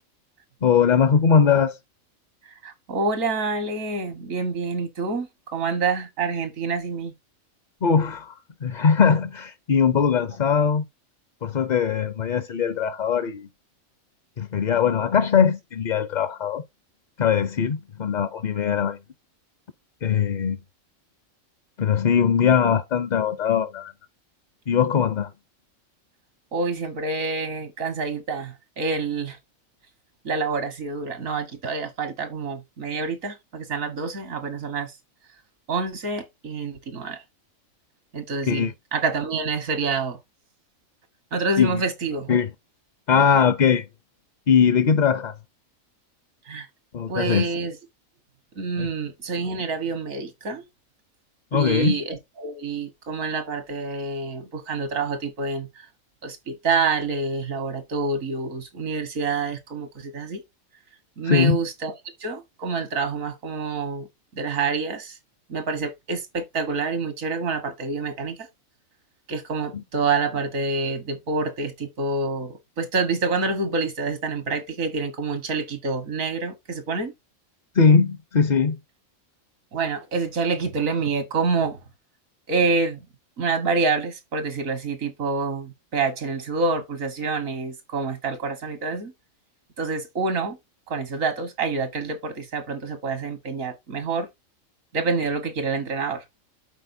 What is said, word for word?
Hola, Majo, ¿cómo andás? Hola, Ale, bien, bien. ¿Y tú? ¿Cómo andas Argentina sin mí? Uf, y un poco cansado. Por suerte, mañana es el Día del Trabajador y es feriado. Bueno, acá ya es el Día del Trabajador, cabe decir, que son las una y media de la mañana. Eh, pero sí, un día bastante agotador, la verdad. ¿Y vos cómo andás? Hoy siempre cansadita. El, la labor ha sido dura. No, aquí todavía falta como media horita para que sean las doce. Apenas son las once y veintinueve. Entonces sí, ¿Qué, acá también es feriado. Nosotros decimos qué- festivo. qué? Ah, ok. ¿Y de qué trabajas? ¿O qué haces? Pues mm, soy ingeniera biomédica Ok. y estoy como en la parte de buscando trabajo tipo en hospitales, laboratorios, universidades, como cositas así. Me Sí. gusta mucho como el trabajo más como de las áreas. Me parece espectacular y muy chévere como la parte de biomecánica, que es como toda la parte de deportes, tipo, pues tú has visto cuando los futbolistas están en práctica y tienen como un chalequito negro que se ponen. Sí, sí, sí. Bueno, ese chalequito le mide como eh, unas variables, por decirlo así, tipo pH en el sudor, pulsaciones, cómo está el corazón y todo eso. Entonces, uno, con esos datos, ayuda a que el deportista de pronto se pueda desempeñar mejor, dependiendo de lo que quiera el entrenador.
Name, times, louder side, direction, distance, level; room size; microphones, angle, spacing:
voice 1, 0.6-1.8 7.8-10.8 11.4-13.5 14.4-16.6 17.2-19.0 20.0-20.6 21.8-23.9 24.7-25.3 38.4-38.7 41.6-41.8 42.3-42.5 43.1-43.8 44.5-45.3 46.9-47.5 48.8-48.9 51.5-52.0 61.2-61.6 69.7-69.8 77.7-78.8, left 6 dB, 55° left, 0.5 m, -20 dB
voice 2, 2.5-7.1 26.5-29.4 30.2-34.9 35.7-37.2 38.1-40.2 41.3-42.3 46.5-46.7 47.1-47.8 48.5-50.6 51.5-55.9 56.2-60.4 61.2-64.1 64.3-65.2 65.5-68.5 69.3-77.1 79.7-81.8 82.5-83.1 83.4-89.1 89.8-90.6 90.9-94.3 94.9-96.2, right 4 dB, 75° right, 1.7 m, -27 dB
12.5 x 4.2 x 2.6 m
omnidirectional pair, 1.4 m